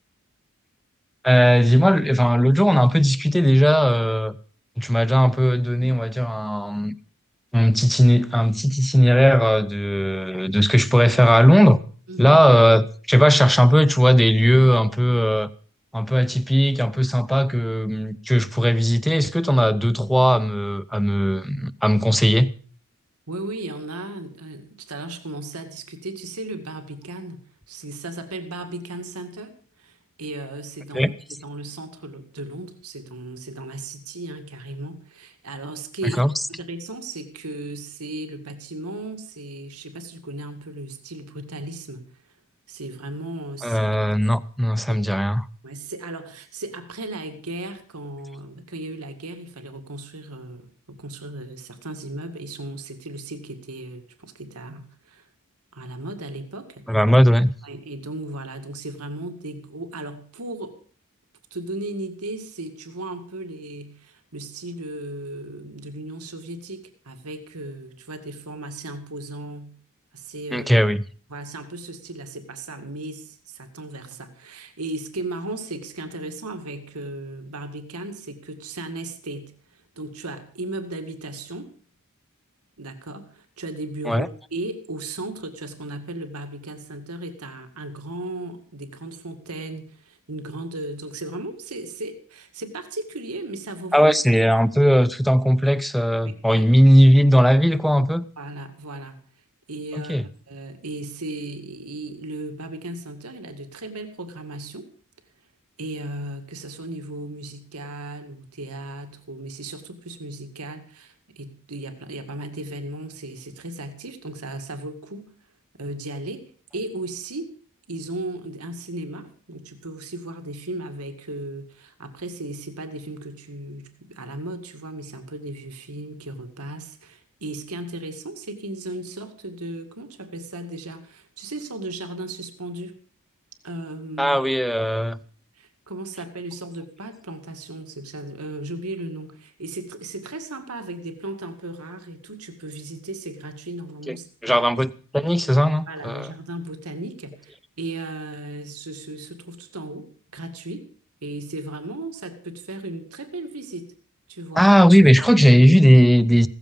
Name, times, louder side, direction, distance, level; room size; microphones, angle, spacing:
voice 1, 1.2-4.4 4.8-7.0 7.5-11.8 12.2-15.5 15.9-22.5 30.9-31.1 36.2-36.3 43.6-45.4 56.9-57.5 70.5-71.0 84.1-84.3 93.9-98.2 99.9-100.2 134.2-135.2 144.1-144.2 144.4-146.3 154.6-156.5, equal, ahead, 0.6 m, -17 dB
voice 2, 12.1-12.4 23.3-36.2 36.5-42.1 42.7-43.9 44.9-45.1 45.6-55.3 55.7-56.9 57.6-60.8 61.5-69.7 70.1-70.7 71.3-81.7 82.8-94.1 96.2-96.7 98.4-99.2 99.7-100.2 100.5-104.9 105.8-115.3 115.7-117.5 117.9-133.0 133.6-134.4 135.6-144.6 145.9-150.9 151.2-153.9 154.3-154.7, right 2 dB, 90° right, 2.1 m, -36 dB
16.5 x 14.5 x 5.3 m
head